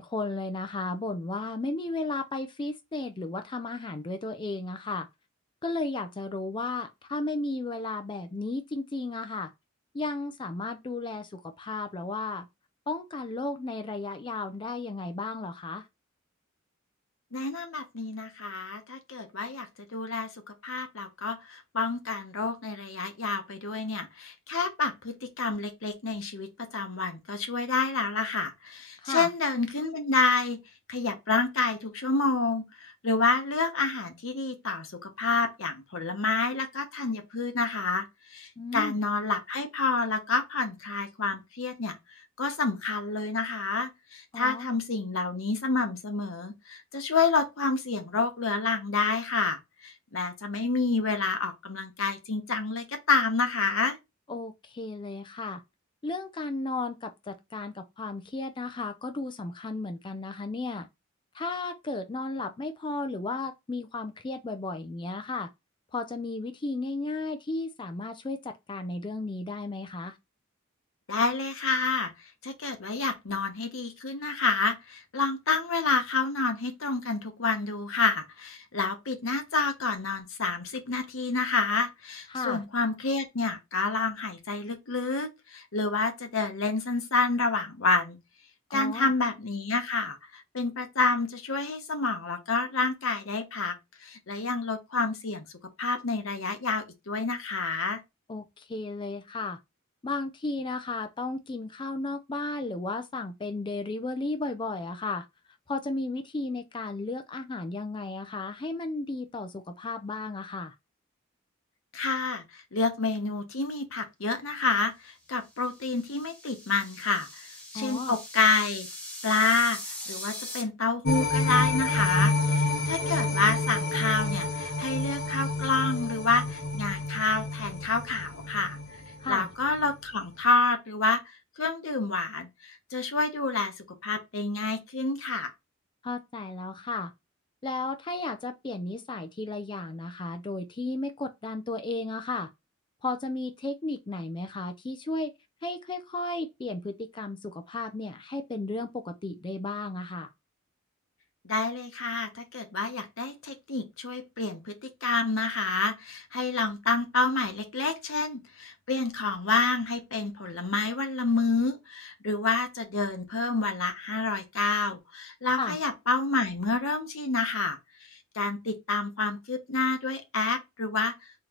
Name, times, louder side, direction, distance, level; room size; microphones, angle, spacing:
voice 1, 0.0-5.1 5.6-9.5 9.9-12.5 12.9-15.9 29.0-29.3 38.6-39.0 44.3-44.8 54.3-55.6 56.0-60.9 61.3-65.5 65.9-70.2 82.3-82.6 88.7-89.1 98.3-99.6 100.0-105.3 105.7-110.7 117.7-118.2 129.2-129.5 136.0-137.1 137.6-142.5 143.0-145.3 145.6-150.3 165.6-165.8, left 3 dB, 25° left, 0.4 m, -34 dB
voice 2, 17.3-19.7 19.9-30.6 30.9-38.1 38.3-42.0 42.4-54.0 71.1-72.1 72.4-88.2 88.7-93.8 94.0-95.4 95.8-98.0 111.9-112.4 112.7-118.9 119.2-119.8 120.1-128.8 129.3-131.2 131.6-133.7 134.0-135.5 151.4-167.8 168.3-171.1, left 4 dB, 80° left, 0.9 m, -28 dB
sound 1, 115.5-120.6, left 1 dB, 5° left, 1.1 m, -41 dB
sound 2, 121.0-129.4 129.8-129.9, left 3 dB, 55° left, 0.9 m, -29 dB
3.9 x 3.1 x 2.9 m
head